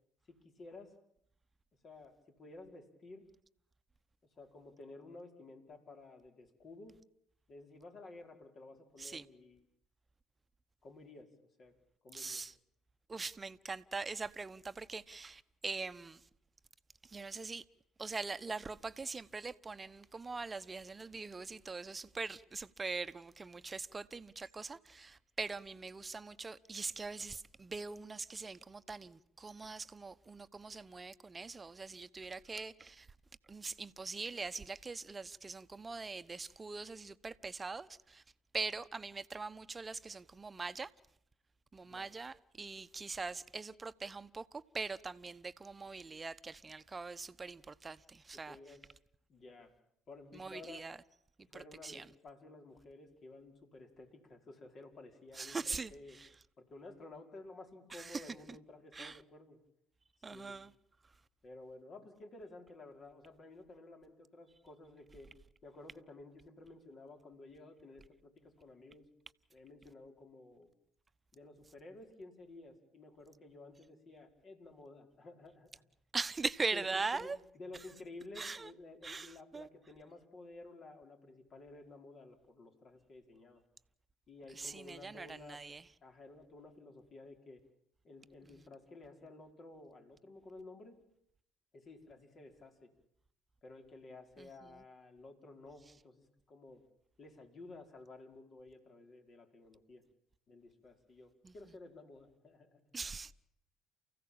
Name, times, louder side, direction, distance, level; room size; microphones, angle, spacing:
voice 1, 0.3-0.9 1.8-3.3 4.3-6.9 7.5-9.6 10.8-11.3 11.6-11.7 12.0-12.4 41.8-42.1 48.3-49.0 49.3-49.7 50.1-50.9 51.5-56.2 56.6-59.6 60.2-60.6 61.4-65.3 65.6-69.1 69.5-70.7 71.3-75.8 76.7-83.6 84.3-85.6 86.0-87.6 88.0-91.0 91.7-92.9 93.6-96.8 97.2-100.0 100.5-102.8, left 2 dB, 45° left, 5.1 m, -53 dB
voice 2, 12.1-12.5 13.1-16.2 17.1-17.6 18.0-33.1 33.5-38.2 38.5-40.9 41.7-48.6 50.4-51.0 51.8-52.0 55.4-55.9 56.2-56.3 58.9-59.2 60.2-60.7 76.1-77.4 78.4-78.7 79.0-79.3 79.5-79.7 84.6-85.8 101.4-101.5 102.9-103.3, right 4 dB, 25° right, 1.0 m, -42 dB
29.0 x 15.5 x 8.8 m
hypercardioid pair, 65°, 0 cm